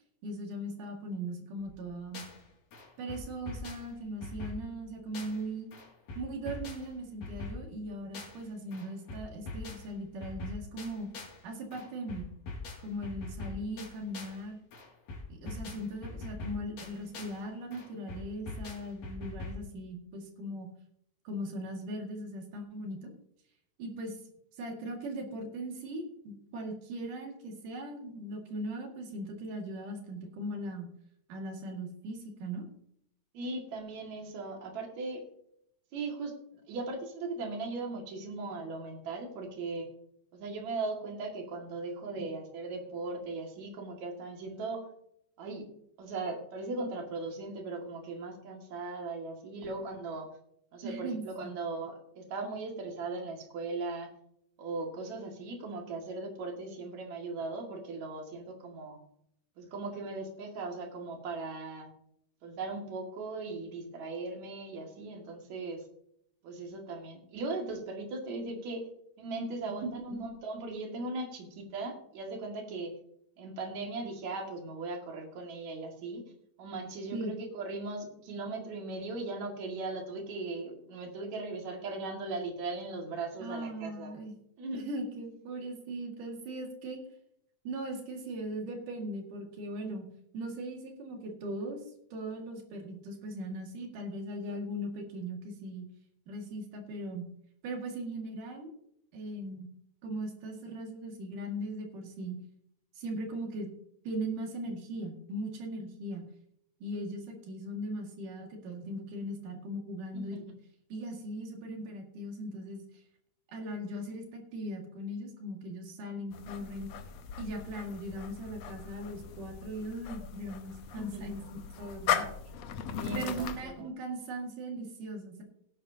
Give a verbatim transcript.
Y eso ya me estaba poniendo así como toda perezosa, que no hacía nada, o sea, como muy, muy dormida me sentía yo. Y ahora pues haciendo esta, este, o sea, literal ya es como, hace parte de mí, como el salir, caminar, y, o sea, siento, o sea, como el, el respirar la naturaleza, lugares así, pues como, como zonas verdes, o sea, está muy bonito. Y pues, o sea, creo que el deporte en sí, cualquiera el que sea, lo que uno haga, pues siento que le ayuda bastante como a la, a la salud física, ¿no? Sí, también eso. Aparte, sí, justo, y aparte siento que también ayuda muchísimo a lo mental, porque, o sea, yo me he dado cuenta que cuando dejo de hacer deporte y así, como que hasta me siento, ay, o sea, parece contraproducente, pero como que más cansada y así. Y luego cuando, no sé, por ejemplo, Sí. cuando estaba muy estresada en la escuela o cosas así, como que hacer deporte siempre me ha ayudado porque lo siento como, pues como que me despeja, o sea, como para soltar un poco y distraerme y así. Entonces, pues eso también. Y luego de tus perritos te voy a decir que mi mente se aguantan un montón porque yo tengo una chiquita y haz de cuenta que en pandemia dije, ah, pues me voy a correr con ella y así. O manches, yo creo Sí. que corrimos kilómetro y medio y ya no quería, la tuve que, me tuve que regresar cargándola literal en los brazos a la casa. Ay, qué pobrecita. Sí, es que, no, es que sí, es, depende, porque bueno, no se dice como que todos, todos los perritos pues sean así, tal vez haya alguno pequeño que sí resista, pero, pero pues en general, eh, como estas razas así grandes de por sí, siempre como que tienen más energía, mucha energía, y ellos aquí son demasiado que todo el tiempo quieren estar como jugando y, y así súper imperativos, entonces al, al yo hacer esta actividad con ellos, como que ellos salen, corren, y ya claro, llegamos a la casa a los cuatro y nos llegamos cansadísimos todos. Sí, me Pero es una- un imagino. cansancio delicioso, o sea,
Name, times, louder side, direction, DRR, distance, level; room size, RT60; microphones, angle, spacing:
voice 1, 0.2-2.3 3.0-5.7 6.2-11.1 11.4-12.3 12.8-14.6 15.3-20.7 21.3-23.1 23.8-24.2 24.6-30.9 31.3-32.7 42.1-42.3 50.8-51.5 69.7-69.9 70.2-70.3 77.1-77.3 83.4-84.3 84.7-87.0 87.7-90.1 90.3-91.8 92.1-95.9 96.3-97.3 97.6-98.7 99.1-99.7 100.0-102.4 103.0-103.7 104.1-106.3 106.8-110.4 110.9-112.8 113.5-116.9 117.4-121.4 121.8-122.3 123.1-125.4, right 1 dB, 75° right, 2 dB, 3.7 m, -39 dB
sound 1, 1.6-2.4 2.7-5.5 5.7-8.5 8.7-11.4 11.7-14.4 14.7-17.4 17.7-19.7, left 3 dB, 90° left, 3.9 m, -43 dB
voice 2, 33.3-35.2 35.9-36.3 36.7-39.9 40.3-44.9 45.4-45.7 46.0-50.3 50.7-54.1 54.6-59.0 59.6-61.9 62.4-65.8 66.4-68.9 69.2-72.9 73.4-76.2 76.6-84.1 84.6-84.9 110.1-110.5 120.9-121.3 123.0-123.9, right 3 dB, 60° right, 1 dB, 3.3 m, -38 dB
sound 2, 116.3-123.6, left 8 dB, 70° left, 1.7 m, -38 dB
17.0 x 10.5 x 2.8 m, 0.72 s
omnidirectional pair, 3.7 m